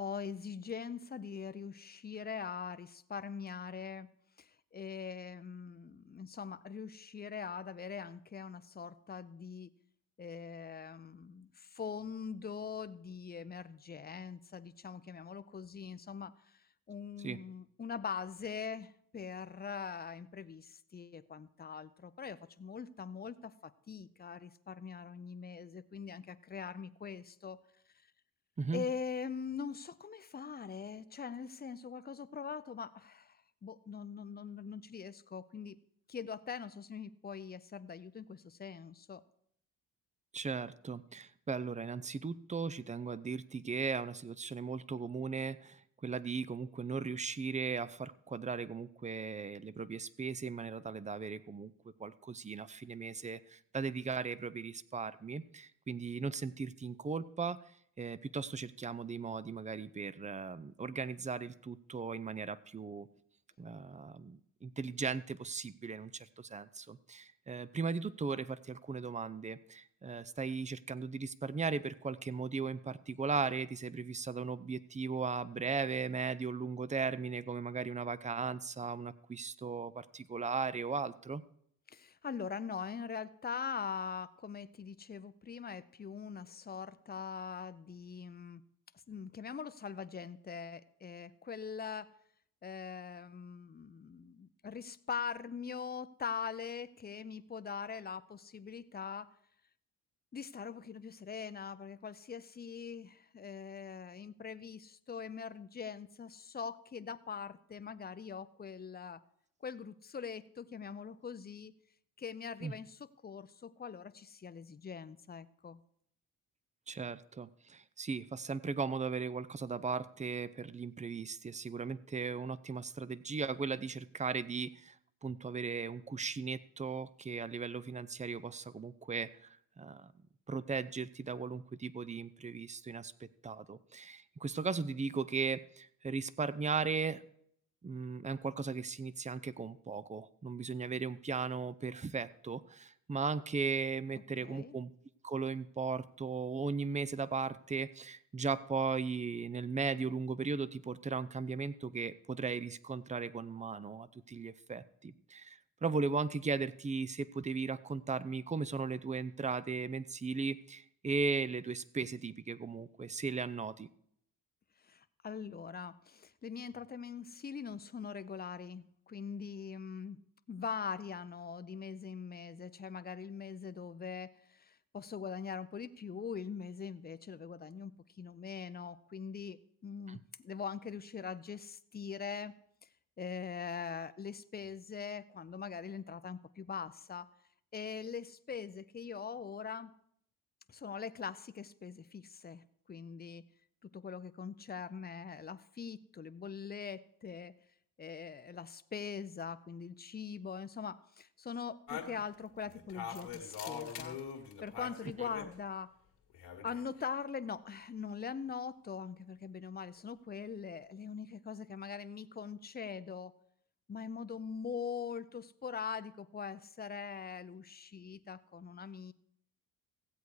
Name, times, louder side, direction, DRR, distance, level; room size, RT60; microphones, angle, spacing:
voice 1, 0.0-4.1 4.4-9.7 10.2-16.6 16.9-27.6 28.7-35.8 36.1-39.2 81.9-88.6 89.1-92.1 92.6-99.3 100.3-109.2 109.6-111.7 112.2-115.8 144.4-144.8 164.8-182.6 183.2-187.3 187.7-189.9 190.7-193.4 193.8-197.5 198.0-204.2 204.6-205.9 206.6-213.3 213.9-219.1, left 6 dB, 25° left, 14 dB, 0.6 m, -42 dB
voice 2, 40.3-51.7 52.0-63.1 63.6-81.4 112.6-112.7 116.9-125.0 125.2-130.1 130.5-137.2 137.8-144.9 145.2-163.9 180.1-180.2, right 4 dB, 20° right, 18 dB, 0.5 m, -37 dB
sound 1, 201.9-205.5 206.3-207.0, left 7 dB, 80° left, 2.0 m, -43 dB
16.0 x 8.1 x 4.7 m, 0.68 s
cardioid pair, 80°, 41 cm